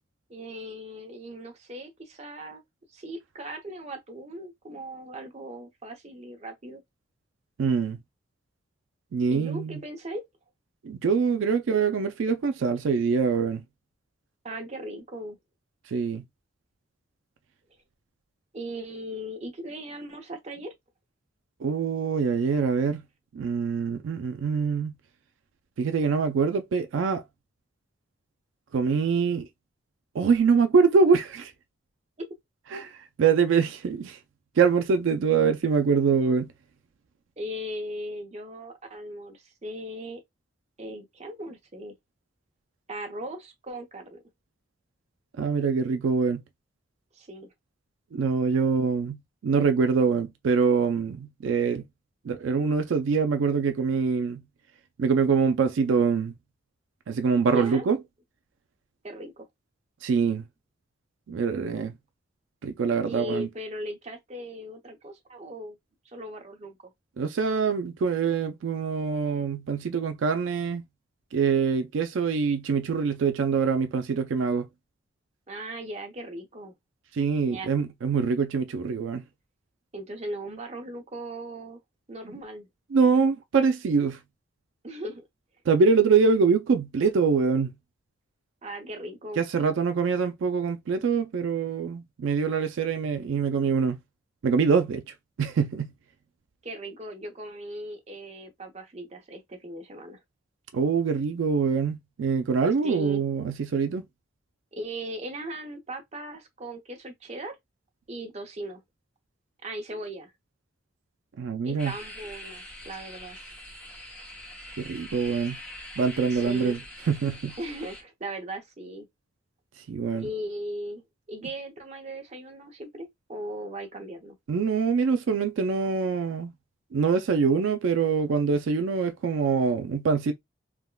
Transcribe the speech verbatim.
Eh, y no sé, quizá sí, carne o atún, como algo fácil y rápido. Mm, ¿Y tú qué y pensáis? yo creo que voy a comer fideos con salsa hoy día, weón. Ah, qué rico. Sí. ¿Y, y qué almorzaste ayer? Uy, ayer, a ver. Mm, mm, mm, mm. Fíjate que no me acuerdo, pe... Ah, comí... Uy, no me acuerdo, weón. Espérate, pe- ¿qué almorzaste tú? A ver si me acuerdo, weón. Eh, yo almorcé. Eh, ¿qué almorcé? Arroz con carne. Ah, mira qué rico, weón. Sí. No, yo no recuerdo, weón, pero mm, eh, en uno de estos días me acuerdo que comí, me comí como un pancito, mm, así como un barro ¿Ya? luco. Qué rico. Sí, eh, rico la verdad, ¿Y weón. pero le echaste otra cosa o solo barros luco? O sea, co- eh, como pancito con carne, que- queso y chimichurri le estoy echando ahora a mis pancitos que me hago. Ah, ya, qué rico. Sí, es, Ya. es muy rico el chimichurri, weón. Entonces no un barros luco normal. No, parecido. También el otro día me comí un completo, weón. Ah, qué Que rico. hace rato no comía tampoco completo, pero me dio la lecera y me, y me comí uno. Me comí dos, de hecho. Qué rico. Yo comí eh, papas fritas este fin de semana. Oh, qué rico, weón. Eh, ¿con Sí. algo o así solito? Eh, eran papas con queso cheddar y tocino. Ah, y cebolla. Ah, Y mira, estaban buenas, la verdad. qué rico, weón. Va entrando el Sí, hambre. la verdad sí. Sí, weón. ¿Y, ¿y qué tomáis de desayuno siempre? ¿O vais cambiando? No, mira, usualmente no, no desayuno, pero cuando desayuno es como un pancito.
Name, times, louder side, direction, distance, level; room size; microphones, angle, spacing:
voice 1, 0.3-2.6 2.9-6.8 9.3-10.2 14.4-15.4 18.5-20.7 32.2-32.3 37.4-40.2 40.8-42.0 42.9-44.2 47.1-47.5 57.5-57.8 59.0-59.5 63.0-65.8 66.0-66.9 75.5-76.7 77.5-77.7 79.9-81.8 82.1-82.7 84.8-85.2 88.6-89.4 96.6-100.2 102.8-103.2 104.7-107.6 108.1-108.8 109.6-110.3 111.6-113.4 116.3-116.8 117.6-119.1 120.1-124.4, right 1 dB, 35° right, 0.7 m, -38 dB
voice 2, 7.6-8.0 9.1-9.8 10.8-13.6 15.9-16.2 21.6-23.0 23.3-24.9 25.8-27.2 28.7-29.5 30.1-31.5 32.7-34.2 34.6-36.5 45.4-46.4 48.1-51.8 52.2-54.4 55.0-56.3 57.1-58.0 60.0-60.4 61.3-61.9 62.6-63.5 67.2-70.8 71.3-74.7 77.1-79.2 82.9-84.2 85.7-87.7 89.4-94.0 94.4-95.0 95.4-95.9 100.7-104.0 111.4-111.9 114.8-115.6 116.0-116.8 117.1-117.6 119.9-120.3 124.5-126.5 126.9-130.3, right 5 dB, 80° right, 0.4 m, -24 dB
sound 1, 111.8-118.0, left 1 dB, 5° left, 0.7 m, -43 dB
3.4 x 2.2 x 2.2 m
head